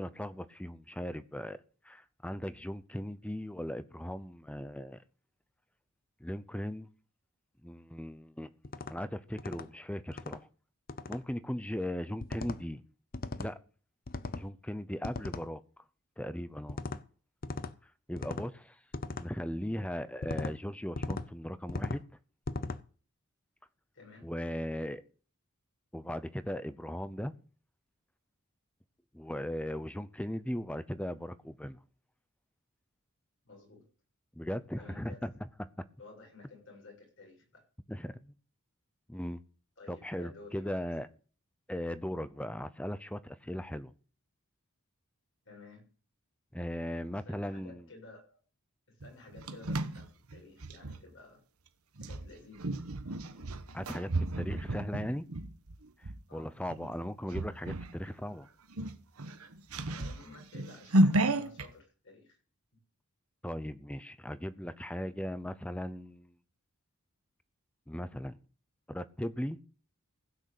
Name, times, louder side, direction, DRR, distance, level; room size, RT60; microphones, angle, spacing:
voice 1, 0.0-1.6 1.8-5.0 6.2-6.9 7.6-8.5 8.9-10.4 11.1-12.8 13.4-13.6 14.3-15.6 16.2-16.8 18.1-18.8 19.2-22.0 24.2-25.0 25.9-27.3 29.1-31.8 34.4-35.3 35.6-35.8 37.9-38.3 39.1-39.4 39.9-41.1 41.7-43.9 46.5-47.8 53.3-53.5 53.7-54.1 54.4-55.3 56.3-58.5 63.4-66.3 67.9-68.4 68.9-69.6, equal, 5° left, 14 dB, 0.7 m, -38 dB
sound 1, 8.6-8.9 9.4-9.7 10.1-10.4 10.9-11.2 12.2-12.6 13.1-13.5 14.1-14.5 15.0-15.5 16.7-17.0 17.4-17.7 18.2-18.5 18.9-19.3 20.2-20.5 21.0-21.3 21.7-22.0 22.5-22.8, left 3 dB, 40° left, 0.8 m, -38 dB
voice 2, 23.9-24.3 33.4-33.9 34.8-35.2 36.0-37.6 39.8-40.8 45.5-45.9 47.3-48.4 48.9-51.4 52.0-52.7 56.3-56.5 59.9-62.4, left 3 dB, 60° left, 1 dB, 7.3 m, -53 dB
sound 2, 49.0-51.0 52.0-56.2 56.7-56.9 57.3-58.0 58.3-58.4 58.7-61.7, right 1 dB, 80° right, 1.2 m, -32 dB
16.0 x 6.4 x 8.5 m, 0.40 s
head